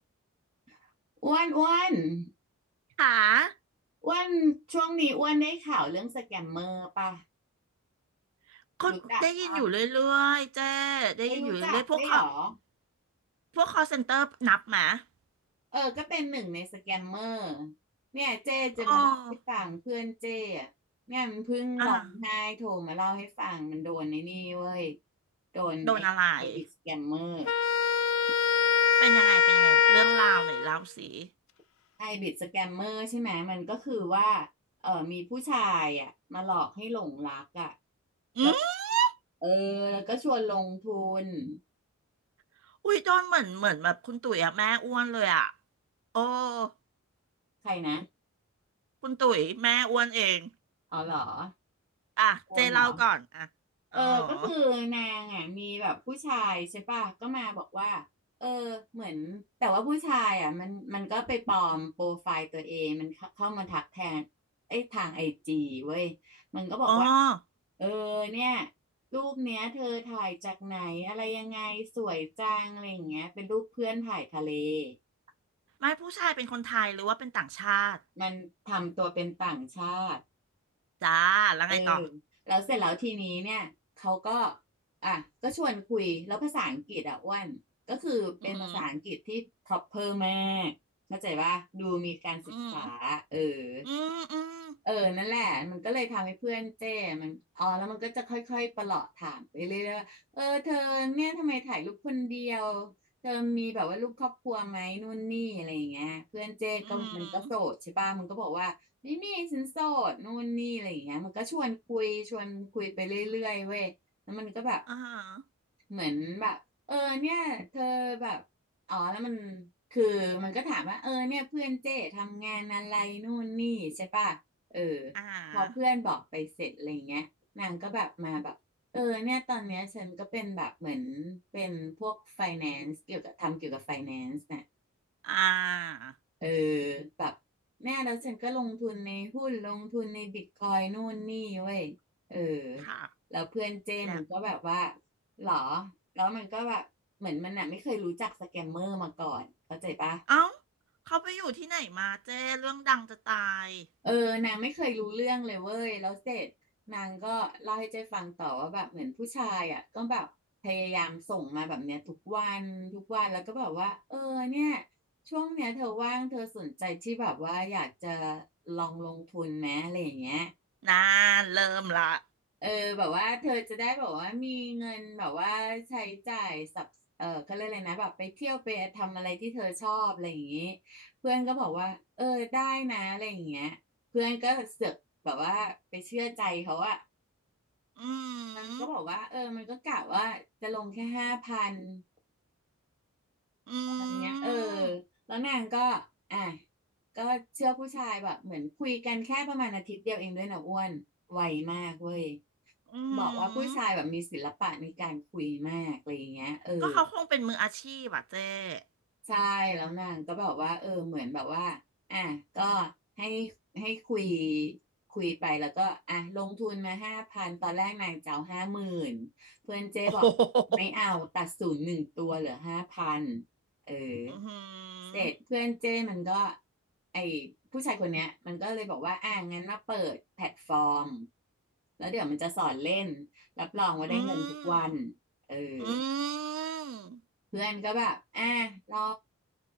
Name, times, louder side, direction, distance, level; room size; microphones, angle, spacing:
voice 1, 1.2-2.3 4.0-7.2 8.9-9.6 11.3-12.5 15.7-17.7 18.1-19.1 19.5-20.7 21.1-25.0 25.5-26.0 26.4-27.5 32.0-34.5 34.8-37.7 38.4-38.5 39.4-41.6 47.6-48.0 50.9-51.5 52.5-53.0 53.9-58.0 58.4-64.2 64.7-67.1 67.8-68.7 69.1-75.0 78.2-80.2 81.7-82.1 82.5-83.7 84.0-84.6 85.0-87.6 87.9-90.7 91.1-92.4 92.7-93.9 94.8-102.9 103.2-108.7 109.0-113.9 114.3-114.9 115.9-116.6 116.9-118.4 118.9-124.4 124.7-125.1 125.5-127.3 127.6-128.5 128.9-134.6 136.4-137.4 137.8-141.9 142.3-142.9 143.3-145.0 145.4-145.9 146.2-146.9 147.2-150.2 154.0-156.5 156.9-160.3 160.6-164.8 165.3-170.5 172.6-176.9 177.2-183.8 184.1-185.0 185.2-187.0 188.5-192.0 194.1-195.0 195.3-196.6 197.1-201.0 201.3-202.4 203.1-207.0 209.3-211.8 212.1-212.9 213.2-214.8 215.1-220.2 220.8-223.4 223.9-224.4 225.1-226.6 227.1-231.3 232.0-235.1 235.5-236.0 237.5-239.1, equal, 25° right, 0.8 m, -32 dB
voice 2, 3.0-3.5 8.8-12.2 13.6-15.0 18.9-19.4 21.8-22.0 25.8-26.6 29.0-31.3 38.4-39.1 42.8-45.5 46.1-46.7 49.0-50.5 52.2-53.5 53.9-54.5 66.9-67.4 75.8-78.0 81.0-82.0 88.4-88.8 92.5-92.9 93.8-94.8 106.9-107.3 114.9-115.4 125.2-125.7 135.2-136.1 142.8-143.1 144.0-144.2 150.3-150.6 151.1-153.9 170.8-172.2 188.0-188.9 193.7-194.9 202.9-203.8 206.8-208.8 220.1-220.6 224.3-225.3 234.1-234.7 235.8-237.2, right 8 dB, 70° right, 0.3 m, -28 dB
Wind instrument woodwind instrument, 27.5-30.8, left 8 dB, 75° left, 0.4 m, -23 dB
2.2 x 2.1 x 3.8 m
head